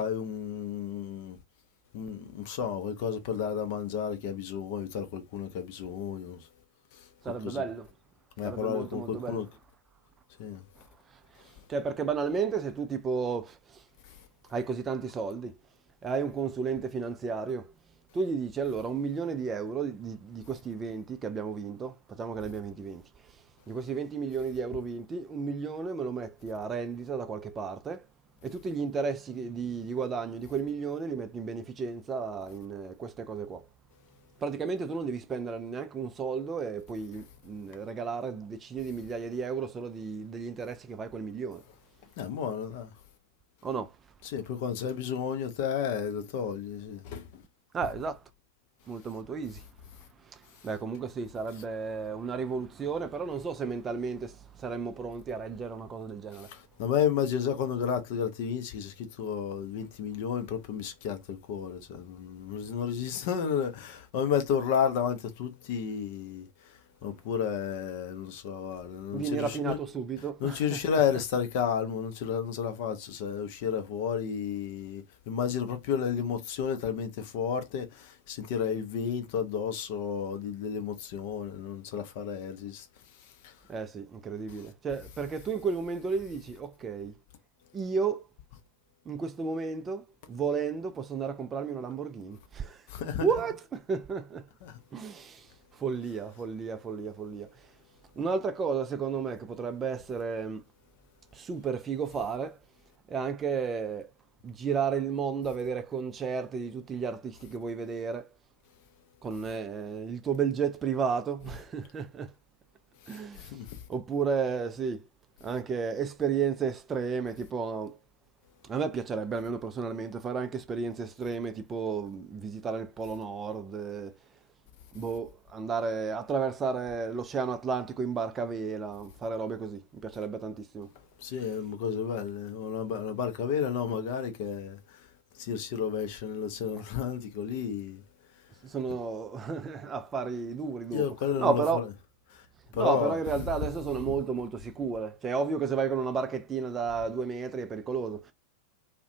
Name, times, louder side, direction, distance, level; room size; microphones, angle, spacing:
voice 1, 0.0-1.4 1.9-6.5 6.9-7.7 8.4-9.5 10.4-10.6 14.0-14.2 42.2-42.9 44.2-47.4 56.3-69.8 70.4-82.9 83.2-83.5 84.5-84.7 92.9-93.3 94.6-94.8 113.0-113.8 131.2-135.1 135.3-138.0 140.9-141.9 142.3-142.4 142.7-143.2 144.1-144.2, left 7 dB, 50° left, 0.5 m, -32 dB
voice 2, 7.2-7.9 8.4-9.5 11.7-13.8 14.5-15.6 16.0-17.7 18.1-23.0 23.7-28.0 28.4-33.6 34.4-41.6 43.6-43.9 47.7-48.2 48.9-49.6 50.3-56.5 69.1-71.2 83.7-87.2 87.7-88.3 89.1-92.8 93.2-94.5 94.9-95.5 95.7-97.5 98.2-100.6 101.3-102.6 103.1-104.1 104.4-108.3 109.2-112.3 113.1-113.6 113.9-115.1 115.4-118.0 118.6-124.2 124.9-130.9 138.6-141.8 142.7-148.3, right 5 dB, 20° right, 0.3 m, -33 dB
2.4 x 2.1 x 2.6 m
figure-of-eight pair, 90°, 0 cm